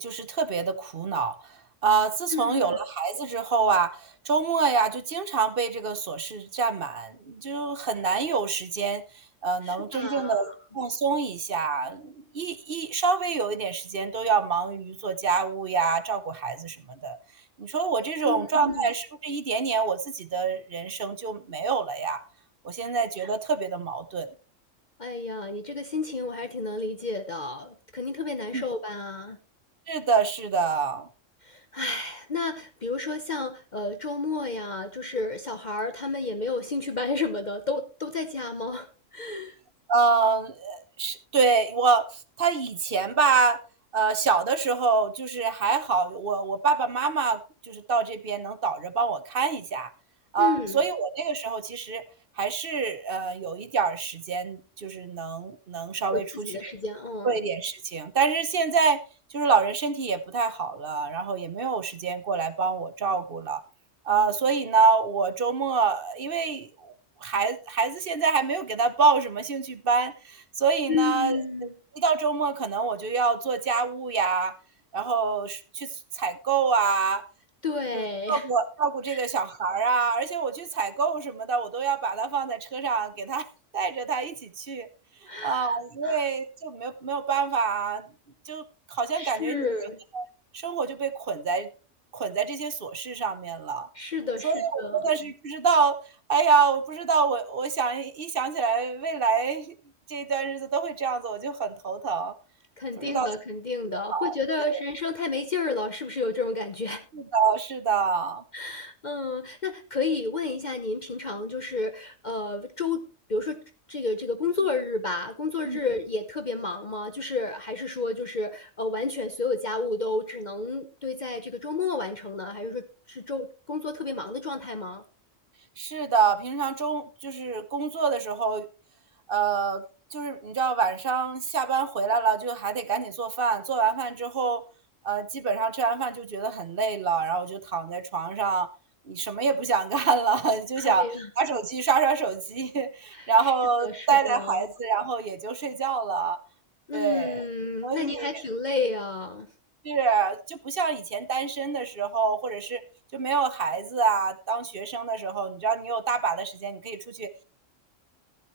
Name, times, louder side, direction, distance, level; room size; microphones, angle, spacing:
voice 1, 0.0-1.4 1.8-9.0 9.4-10.5 10.7-16.8 17.0-17.2 17.6-22.2 22.6-24.3 28.5-28.6 29.9-31.1 39.9-42.1 42.4-43.6 43.9-49.9 50.3-52.0 52.4-56.7 57.2-59.0 59.3-63.6 64.0-66.9 67.2-71.4 71.9-74.6 74.9-77.2 77.9-83.5 83.7-84.9 85.4-88.0 88.5-88.6 88.9-89.7 90.1-90.2 90.5-91.7 92.1-93.9 94.4-96.0 96.3-99.7 100.1-102.3 103.0-103.3 104.1-104.3 104.6-104.8 107.1-108.4 115.6-115.8 125.8-128.7 129.3-129.8 130.1-134.6 135.0-138.7 139.1-141.1 141.4-146.4 146.9-147.4 147.8-148.3 149.8-152.8 153.1-157.3, right 5 dB, 50° right, 1.1 m, -26 dB
voice 2, 2.3-2.8 9.6-10.5 18.2-18.9 25.0-29.4 31.4-38.9 39.1-39.6 50.4-50.8 56.1-57.4 70.9-71.7 77.6-78.4 79.1-79.2 85.3-85.8 86.0-86.2 89.1-90.0 93.9-95.1 102.8-107.0 108.5-113.0 113.3-113.6 113.9-125.0 140.8-141.3 143.1-143.5 143.8-144.7 146.9-149.5, left 3 dB, 40° left, 1.0 m, -31 dB
14.5 x 11.0 x 3.1 m
omnidirectional pair, 1.3 m